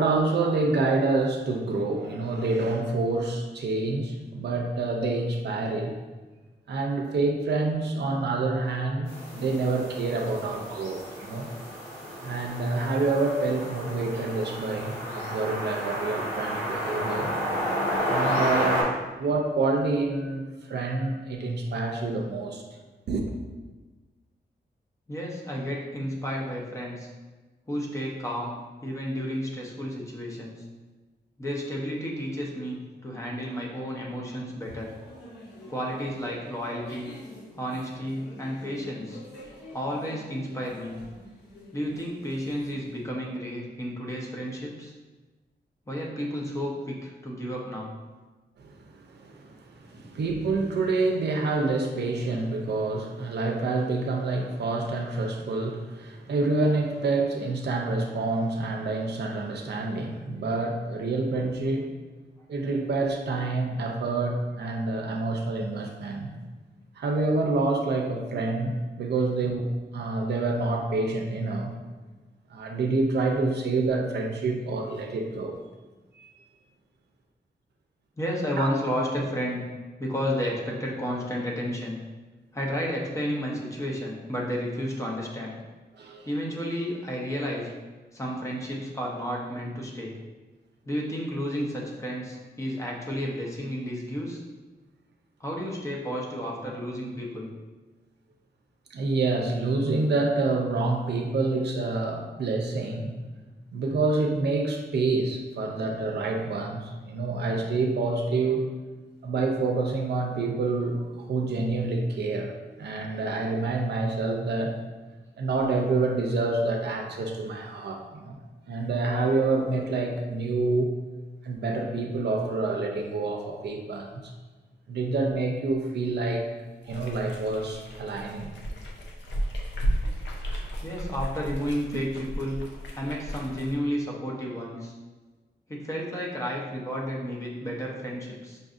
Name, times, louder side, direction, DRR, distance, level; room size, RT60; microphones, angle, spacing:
voice 1, 0.0-5.9 6.7-11.5 12.2-17.3 18.0-18.8 19.2-20.4 20.7-22.6 23.1-23.2 48.6-61.9 62.5-66.3 67.0-71.7 72.5-75.6 76.2-76.3 78.6-78.7 86.0-86.3 98.9-103.1 103.7-108.7 109.2-114.7 115.4-118.4 118.7-121.0 121.4-124.3 124.9-126.4 126.8-128.5, right 3 dB, 70° right, 2 dB, 0.5 m, -27 dB
sound 1, 9.1-18.8, equal, 35° left, 1.4 m, -31 dB
voice 2, 25.1-27.1 27.7-30.6 31.4-34.9 35.7-37.1 37.6-39.2 39.7-41.0 41.7-44.9 45.9-47.9 60.1-60.6 61.0-61.1 78.2-79.6 80.0-82.0 82.5-85.6 86.2-87.7 88.1-90.1 90.8-94.4 95.4-97.5 111.2-111.3 129.3-129.4 130.8-132.6 132.9-134.9 135.7-138.6, equal, 15° left, -3 dB, 0.7 m, -32 dB
sound 2, 34.6-43.1, left 1 dB, 70° left, 1.1 m, -47 dB
sound 3, 126.8-133.7, equal, 90° left, 0.6 m, -33 dB
5.3 x 2.6 x 2.5 m, 1.3 s
wide cardioid pair, 155°, 18 cm